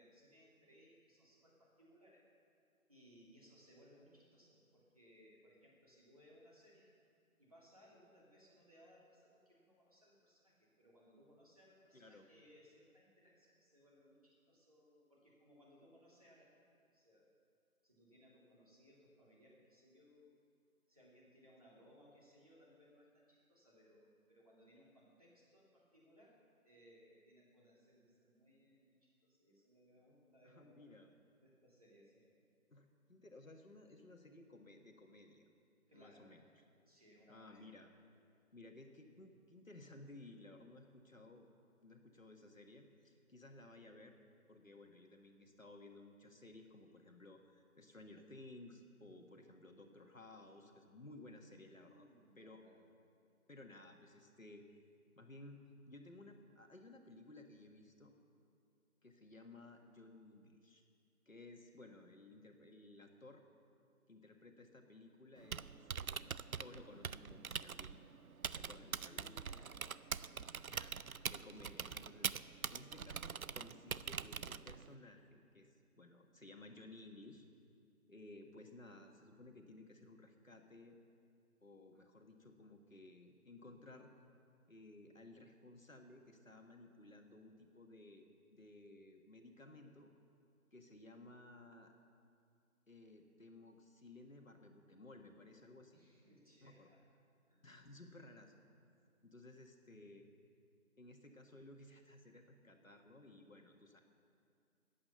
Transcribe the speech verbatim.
relaciones entre que son súper particulares y, y eso se vuelve muy chistoso, porque, por ejemplo, si tú ves una serie y pasa algo, tal vez uno te va a pasar porque uno conoce a los personajes, pero cuando tú conoces a los Claro. personajes, ciertas interacciones se vuelven muy chistoso, porque es como cuando tú conoces a la gente. Entonces, si tú tienes a tus conocidos, tus familiares, qué sé yo, si alguien tira una broma o qué sé yo, tal vez no es tan chistosa, pero, pero cuando tiene un contexto en particular, eh, tiene el potencial de ser muy, muy chistoso. Y eso es lo que me gusta Ah, de, mira. de esta serie, sí. Qué inter o sea, es una es una serie come de comedia, más o Claro, menos. sí, es una Ah, comedia. mira. Mira, qué qué qué qué interesante y la verdad no he escuchado no he escuchado de esa serie. Quizás la vaya a ver, porque, bueno, yo también he estado viendo muchas series, como por ejemplo Stranger Things o, por ejemplo, Doctor House, que son muy buenas series, la verdad. Mm, muy Pero bueno. pero nada, pues, este, más bien, yo tengo una hay una película que yo he visto que se llama Johnny English, que es, bueno, el interp el actor que interpreta esta película es, este, bueno, todos lo conocen como míster Bean, ¿te acuerdas? Mm, sí, de comedia. Entonces, en este caso consiste que este personaje, que es, bueno, se llama Johnny English, eh, pues nada, se supone que tiene que hacer un rescate, o mejor dicho, como que encontrar eh, al responsable que está manipulando un tipo de, de medicamento que se llama eh, temoxilene barbebutemol, me parece algo así. No me acuerdo. yeah. Súper rarazo. Entonces, este, en este caso, él lo que trata de hacer es rescatarlo y bueno, tú sabes.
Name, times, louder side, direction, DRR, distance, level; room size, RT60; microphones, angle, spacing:
voice 1, 0.0-2.3 2.9-6.9 7.4-16.6 16.9-17.3 17.8-20.4 20.9-30.9 31.4-32.3 35.9-36.3 36.9-37.7 49.3-49.5 51.7-52.8 69.0-70.5 95.9-97.0 97.4-97.6, equal, 25° right, -5 dB, 2.7 m, -66 dB
voice 2, 11.9-12.3 30.4-31.1 32.7-35.5 35.9-36.4 37.3-37.9 38.5-41.5 41.8-44.1 44.5-52.1 52.3-52.6 53.5-54.8 55.1-58.2 59.0-60.8 61.2-63.4 64.1-68.0 68.6-69.4 70.7-70.9 71.2-77.4 78.1-81.0 81.6-84.1 84.7-90.1 90.7-91.9 92.9-96.0 96.6-96.9 97.6-98.6 99.2-100.3 101.0-104.0, left 2 dB, 60° left, 4 dB, 1.7 m, -57 dB
Typing, 65.4-74.9, right 7 dB, 70° right, 0.5 m, -44 dB
20.5 x 8.6 x 6.8 m, 2.3 s
figure-of-eight pair, 180°, 44 cm